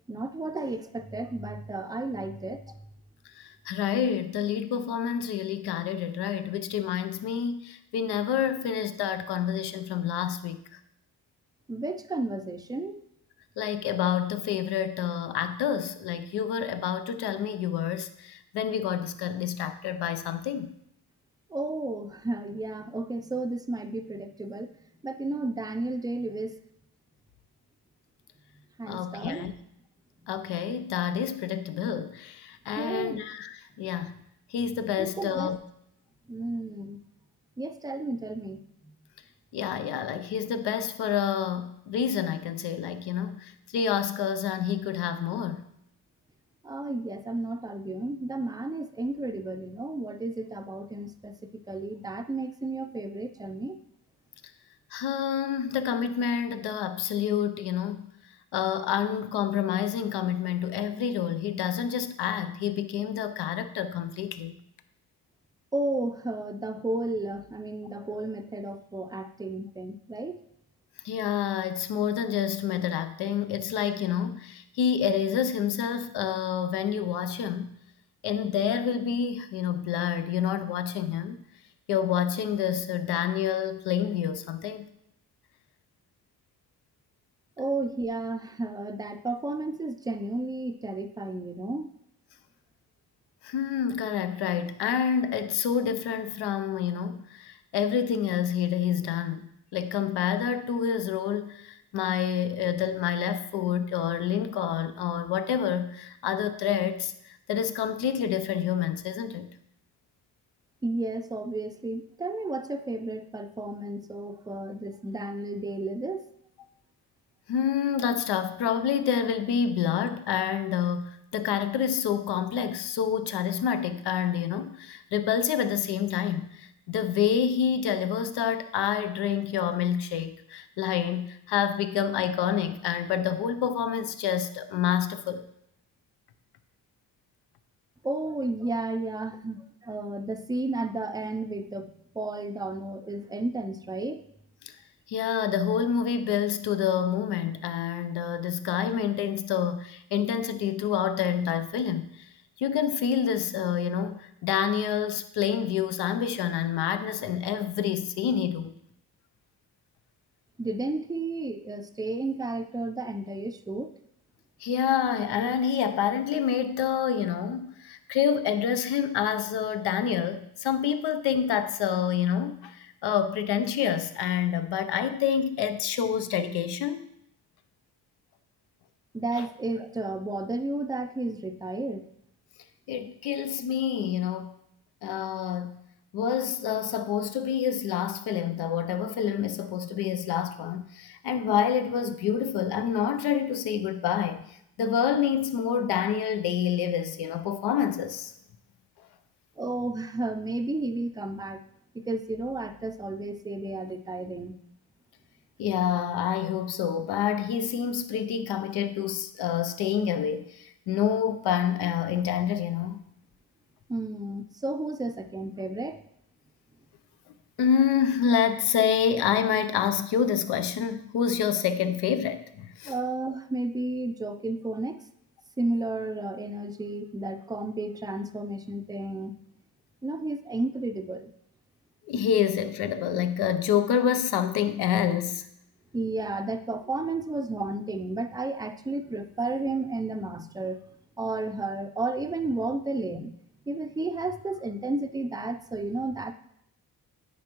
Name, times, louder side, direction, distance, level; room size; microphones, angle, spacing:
voice 1, 0.1-2.6 11.7-13.0 21.5-24.8 25.0-26.6 28.8-29.5 32.8-33.2 35.0-35.5 36.3-37.0 37.6-38.9 46.6-53.8 65.7-70.4 87.6-91.9 110.8-116.2 138.0-141.9 142.2-144.2 160.6-163.9 179.1-182.1 199.6-201.6 201.9-204.5 213.9-216.0 222.8-225.0 225.6-229.4 230.0-231.3 235.9-240.8 241.2-243.3 243.7-246.3, right 2 dB, 10° right, 0.5 m, -32 dB
voice 2, 3.4-10.6 13.6-20.7 28.9-29.5 30.3-34.1 34.5-35.6 39.5-45.6 54.9-58.1 58.5-64.5 71.0-77.7 78.2-81.4 81.9-84.8 93.4-109.5 117.5-135.4 145.1-152.3 152.6-158.7 164.6-177.0 179.4-179.5 182.9-184.5 185.0-185.8 186.1-194.4 194.8-198.3 205.6-213.0 217.6-222.9 232.1-235.5, left 9 dB, 80° left, 0.7 m, -28 dB
9.4 x 5.3 x 3.0 m
cardioid pair, 85°, 39 cm